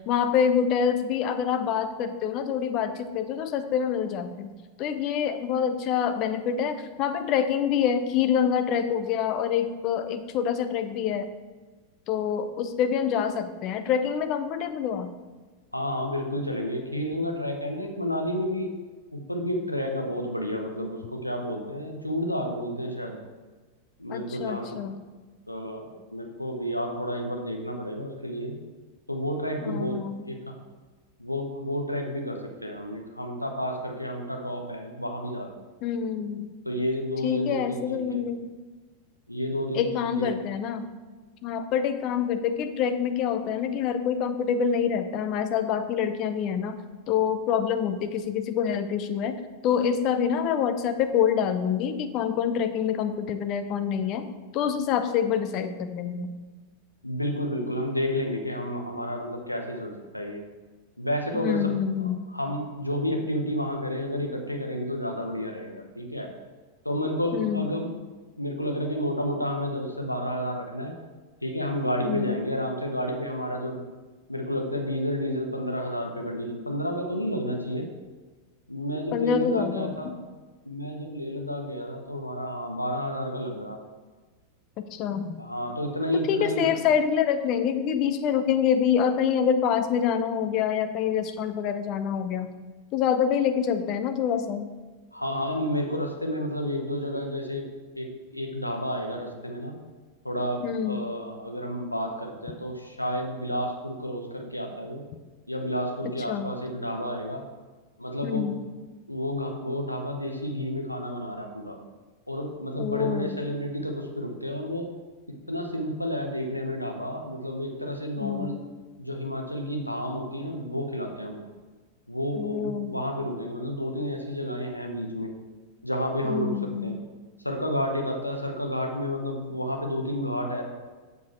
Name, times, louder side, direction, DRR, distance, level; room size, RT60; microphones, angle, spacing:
voice 1, 0.0-4.5 4.8-11.3 12.1-15.2 24.1-25.0 29.6-30.3 35.8-36.5 37.2-38.5 39.7-40.9 41.4-46.8 47.1-54.3 54.5-56.3 61.3-62.3 67.3-67.8 72.0-72.4 79.1-80.1 84.9-85.4 86.1-92.5 92.9-94.7 100.6-101.0 106.3-106.5 108.2-108.6 112.8-113.4 118.2-118.6 122.3-123.0 126.2-127.0, left 8 dB, 40° left, 9 dB, 0.7 m, -26 dB
voice 2, 15.7-18.7 19.1-23.2 24.0-24.8 25.5-28.5 29.1-30.5 31.2-35.5 36.6-38.2 39.3-40.4 57.0-60.4 61.0-66.3 66.8-67.9 68.4-71.0 71.4-73.8 74.3-77.9 78.7-80.1 80.7-83.8 85.4-86.7 95.1-97.6 97.9-99.7 100.2-105.0 105.5-107.4 108.0-108.5 109.1-111.8 112.3-114.9 115.5-118.6 119.0-121.4 122.1-125.3 125.8-127.0 127.4-130.6, equal, 85° left, 2 dB, 1.1 m, -31 dB
7.4 x 6.7 x 4.4 m, 1.3 s
figure-of-eight pair, 90°, 0 cm